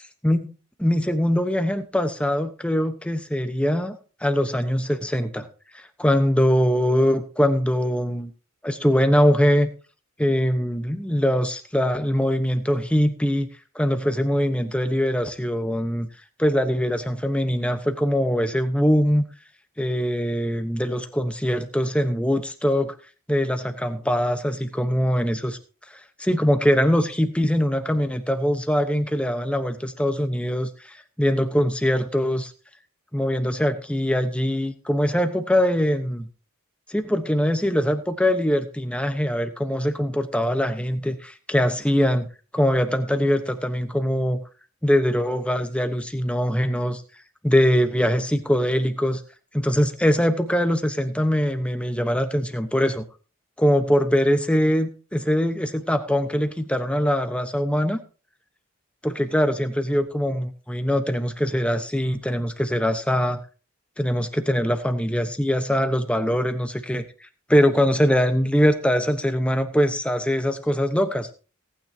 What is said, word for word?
Mi, mi segundo viaje al pasado creo que sería a los años sesenta, cuando, cuando estuve en auge eh, los, la- el movimiento hippie, cuando fue ese movimiento de liberación, pues la liberación femenina fue como ese boom eh, de los conciertos en Woodstock, de las acampadas, así como en esos. Sí, como que eran los hippies en una camioneta Volkswagen que le daban la vuelta a Estados Unidos, viendo conciertos, moviéndose aquí y allí, como esa época de, sí, ¿por qué no decirlo? Esa época de libertinaje, a ver cómo se comportaba la gente, qué hacían, como había tanta libertad también como de drogas, de alucinógenos, de viajes psicodélicos. Entonces, esa época de los sesenta me, me, me llama la atención por eso, como por ver ese, ese, ese tapón que le quitaron a la raza humana, porque claro, siempre he sido como muy, no, tenemos que ser así, tenemos que ser asá, tenemos que tener la familia así, asá, los valores, no sé qué, pero cuando se le dan libertades al ser humano, pues hace esas cosas locas.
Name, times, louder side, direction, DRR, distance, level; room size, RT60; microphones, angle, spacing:
voice 1, 0.8-5.5 5.7-8.3 8.6-9.7 10.2-13.5 13.7-16.1 16.4-19.2 19.8-22.9 23.3-25.6 26.2-32.5 33.1-36.3 36.9-42.3 42.5-44.4 44.8-47.0 47.4-49.2 49.5-53.0 53.6-58.0 59.0-63.4 64.0-67.1 67.5-71.3, equal, 5° left, 8 dB, 1.0 m, -22 dB
18.5 x 9.2 x 2.8 m, 0.35 s
head